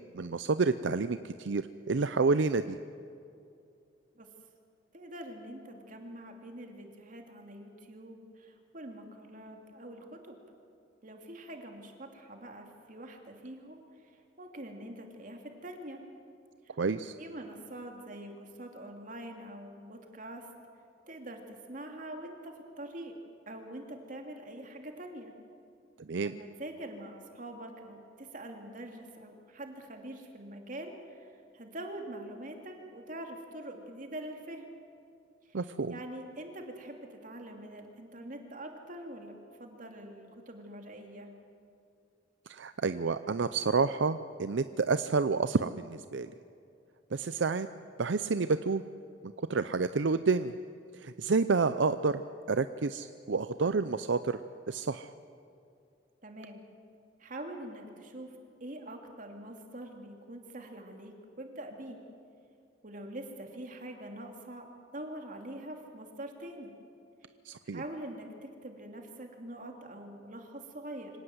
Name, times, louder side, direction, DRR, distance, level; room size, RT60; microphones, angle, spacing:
voice 1, 0.1-2.8 16.8-17.1 26.1-26.3 35.5-36.0 42.5-46.3 47.1-47.7 48.0-48.8 49.4-50.5 50.9-52.2 52.5-54.4 54.7-55.1 67.5-67.8, right 4 dB, 75° right, 11 dB, 0.6 m, -29 dB
voice 2, 4.9-10.4 11.0-16.0 16.6-16.8 17.2-20.5 21.1-23.1 23.5-25.3 26.2-34.7 35.4-35.6 35.9-41.3 56.2-56.6 57.2-58.3 58.6-62.0 62.8-66.7 67.7-71.2, right 1 dB, 45° right, 3 dB, 2.8 m, -44 dB
25.5 x 18.0 x 7.9 m, 2.5 s
head